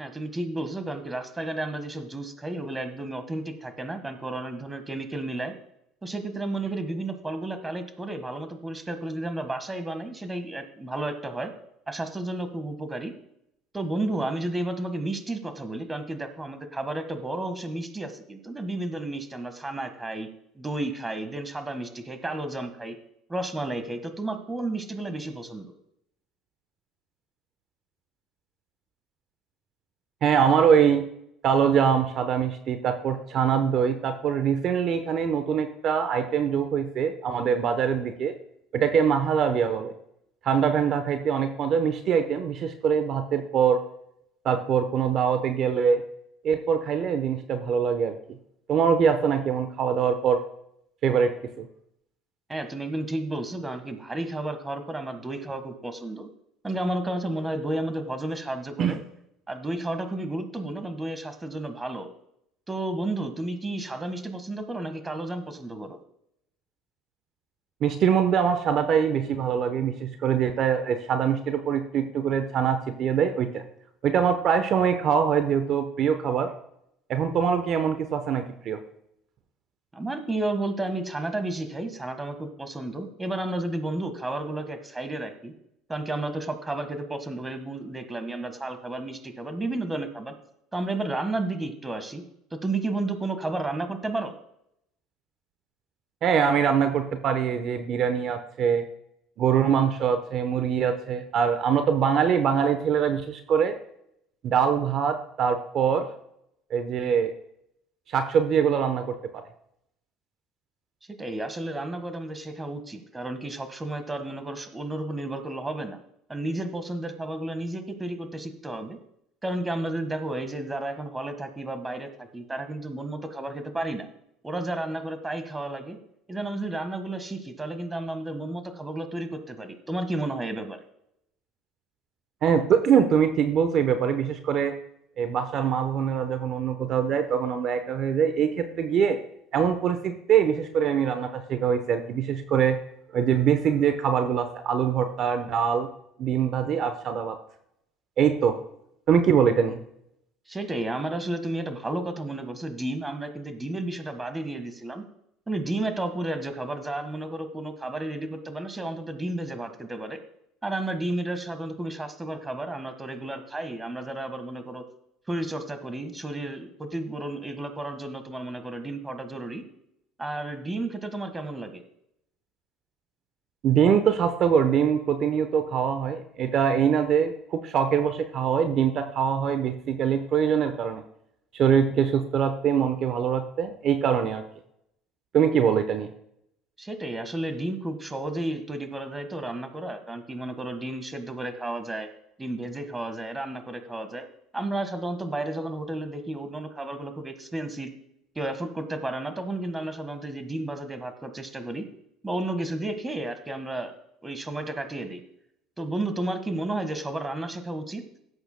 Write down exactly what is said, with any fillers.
হ্যাঁ, তুমি ঠিক বলছো। কারণ কি রাস্তাঘাটে আমরা যেসব জুস খাই ওগুলো একদমই অথেন্টিক থাকে না, কারণ কি ওরা অনেক ধরনের কেমিক্যাল মিলায়। তো সেক্ষেত্রে আমি মনে করি বিভিন্ন ফলগুলা কালেক্ট করে ভালো মতো পরিষ্কার করে যদি আমরা বাসায় বানাই সেটাই এক ভালো একটা হয়, আর স্বাস্থ্যের জন্য খুব উপকারী। তো বন্ধু, আমি যদি এবার তোমাকে মিষ্টির কথা বলি, কারণ কি দেখো আমাদের খাবারের একটা বড় অংশ মিষ্টি আছে, কিন্তু তো বিভিন্ন ধরনের মিষ্টি আমরা ছানা খাই, দই খাই, দেন সাদা মিষ্টি খাই, কালো জাম খাই, রসমালাই খাই। তো তোমার কোন মিষ্টিগুলো বেশি পছন্দ? হ্যাঁ, আমারও এই কালো জাম, সাদা মিষ্টি, তারপর ছানার দই, তারপর রিসেন্টলি এখানে নতুন একটা আইটেম যোগ হয়েছে আমাদের বাজারের দিকে। ওটাকে মাহালাবিয়া বলে। ঠান্ডা ঠান্ডা খাইতে অনেক মজা, মিষ্টি আইটেম, বিশেষ করে ভাতের পর, তারপর কোনো দাওয়াতে গেলে এরপর খাইলে জিনিসটা ভালো লাগে আর কি। তোমারও কি আছে নাকি এমন খাওয়া দাওয়ার পর ফেভারিট কিছু? হ্যাঁ, তুমি একদম ঠিক বলছো। কারণ কি ভারী খাবার খাওয়ার পর আমার দই খাওয়া খুব পছন্দ। কারণ কি আমার কাছে মনে হয় দই আমাদের হজমে সাহায্য করে। আর দই খাওয়াটা খুবই গুরুত্বপূর্ণ, কারণ দই স্বাস্থ্যের জন্য ভালো। তো বন্ধু, তুমি কি সাদা মিষ্টি পছন্দ করো নাকি কালো জাম পছন্দ করো? মিষ্টির মধ্যে আমার সাদাটাই বেশি ভালো লাগে, বিশেষ করে যেটা এ, সাদা মিষ্টির উপর একটু একটু করে ছানা ছিটিয়ে দেয় ওইটা। ওইটা আমার প্রায় সময় খাওয়া হয়, যেহেতু প্রিয় খাবার। এখন তোমারও কি এমন কিছু আছে নাকি প্রিয়? আমার প্রিয় বলতে আমি ছানাটা বেশি খাই, ছানাটা আমার খুব পছন্দ। এবার আমরা যদি বন্ধু খাবার গুলোকে এক সাইডে রাখি, কারণ কি আমরা তো সব খাবার খেতে পছন্দ করি, বুঝ- দেখলামই আমরা ঝাল খাবার, মিষ্টি খাবার, বিভিন্ন ধরনের খাবার। তো আমরা এবার রান্নার দিকে একটু আসি। তো তুমি কি বন্ধু কোনো খাবার রান্না করতে পারো? হ্যাঁ, আমি রান্না করতে পারি। এই যে বিরিয়ানি আছে, গরুর মাংস আছে, মুরগি আছে। আর আমরা তো বাঙালি, বাঙালি ছেলেরা বিশেষ করে ডাল ভাত, তারপর এই যে শাকসবজি, এগুলো রান্না করতে পারে। সেটাই আসলে রান্না করা আমাদের শেখা উচিত। কারণ কি সব সময় তো আর মনে করো অন্যের উপর নির্ভর করলে হবে না। আর নিজের পছন্দের খাবারগুলো নিজেকে তৈরি করতে শিখতে হবে। কারণ কি আমরা যদি দেখো এই যে যারা এখন হলে থাকি বা বাইরে থাকি, তারা কিন্তু মন মতো খাবার খেতে পারি না। ওরা যা রান্না করে তাই খাওয়া লাগে। এই জন্য আমরা যদি রান্নাগুলো শিখি তাহলে কিন্তু আমরা আমাদের মন মতো খাবারগুলো তৈরি করতে পারি। তোমার কি মনে হয় এ ব্যাপারে? হ্যাঁ, তো তুমি ঠিক বলছো এই ব্যাপারে। বিশেষ করে এ, বাসার মা বোনেরা যখন অন্য কোথাও যায় তখন আমরা একা হয়ে যাই, এই ক্ষেত্রে গিয়ে এমন পরিস্থিতিতে বিশেষ করে আমি রান্নাটা শেখা হয়েছে আর কি। বিশেষ করে ওই যে বেসিক যে খাবারগুলো আছে, আলুর ভর্তা, ডাল, ডিম ভাজি আর সাদা ভাত। এই তো। তুমি কি বলো এটা নিয়ে? সেটাই আমার আসলে তুমি একটা ভালো কথা মনে করছো, ডিম। আমরা কিন্তু ডিমের বিষয়টা বাদই দিয়ে দিছিলাম। মানে ডিম একটা অপরিহার্য খাবার, যার মনে করো কোনো খাবারই রেডি করতে পারে না সে অন্তত ডিম ভেজে ভাত খেতে পারে। আর আমরা ডিম, এটা সাধারণত খুবই স্বাস্থ্যকর খাবার, আমরা তো রেগুলার খাই। আমরা যারা আবার মনে করো শরীর চর্চা করি, শরীর ক্ষতিপূরণ এগুলো করার জন্য তোমার মনে করো ডিম খাওয়াটা জরুরি। আর ডিম খেতে তোমার কেমন লাগে? ডিম তো স্বাস্থ্যকর, ডিম প্রতিনিয়ত খাওয়া হয়। এটা এই না যে খুব শখের বসে খাওয়া হয়, ডিমটা খাওয়া হয় বেসিক্যালি প্রয়োজনের কারণে, শরীরকে সুস্থ রাখতে, মনকে ভালো রাখতে, এই কারণে আর কি। তুমি কি বলো এটা নিয়ে? সেটাই আসলে ডিম খুব সহজেই তৈরি করা যায় তো রান্না করা। কারণ কি মনে করো ডিম সেদ্ধ করে খাওয়া যায়, ডিম ভেজে খাওয়া যায়, রান্না করে খাওয়া যায়। আমরা সাধারণত বাইরে যখন হোটেলে দেখি অন্যান্য খাবারগুলো খুব এক্সপেন্সিভ, কেউ অ্যাফোর্ড করতে পারে না, তখন কিন্তু আমরা সাধারণত এই যে ডিম ভাজা দিয়ে ভাত খাওয়ার চেষ্টা করি, বা অন্য কিছু দিয়ে খেয়ে আর কি আমরা ওই সময়টা কাটিয়ে দিই। তো বন্ধু, তোমার কি মনে হয় যে সবার রান্না শেখা উচিত?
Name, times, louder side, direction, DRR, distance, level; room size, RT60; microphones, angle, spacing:
voice 1, 0.0-5.5 6.0-11.5 11.9-13.1 13.7-20.3 20.5-23.0 23.3-25.6 52.5-56.3 56.6-59.0 59.5-62.1 62.7-66.0 79.9-85.5 85.9-90.3 90.7-92.2 92.5-94.3 111.2-116.0 116.3-119.0 119.4-124.1 124.4-126.0 126.3-130.8 150.5-155.0 155.5-160.2 160.6-164.8 165.3-169.6 170.2-171.8 186.8-192.1 192.4-194.3 194.5-197.9 198.3-201.8 202.2-203.9 204.2-205.2 205.8-208.0, right 2 dB, 15° right, 8 dB, 1.5 m, -32 dB
voice 2, 30.2-31.1 31.4-38.3 38.7-39.9 40.4-43.8 44.4-46.0 46.4-48.1 48.7-50.4 51.0-51.3 51.6-51.7 58.8-58.9 67.8-73.6 74.0-76.5 77.1-78.8 96.2-98.8 99.4-103.8 104.4-106.0 106.7-107.3 108.1-109.4 132.4-134.7 135.2-139.2 139.5-142.8 143.1-145.9 146.2-147.4 148.2-148.6 149.1-149.8 173.6-181.0 181.5-184.4 185.3-186.1, right 7 dB, 50° right, 8 dB, 0.9 m, -23 dB
17.0 x 8.0 x 2.2 m, 0.77 s
supercardioid pair, 100°, 0 cm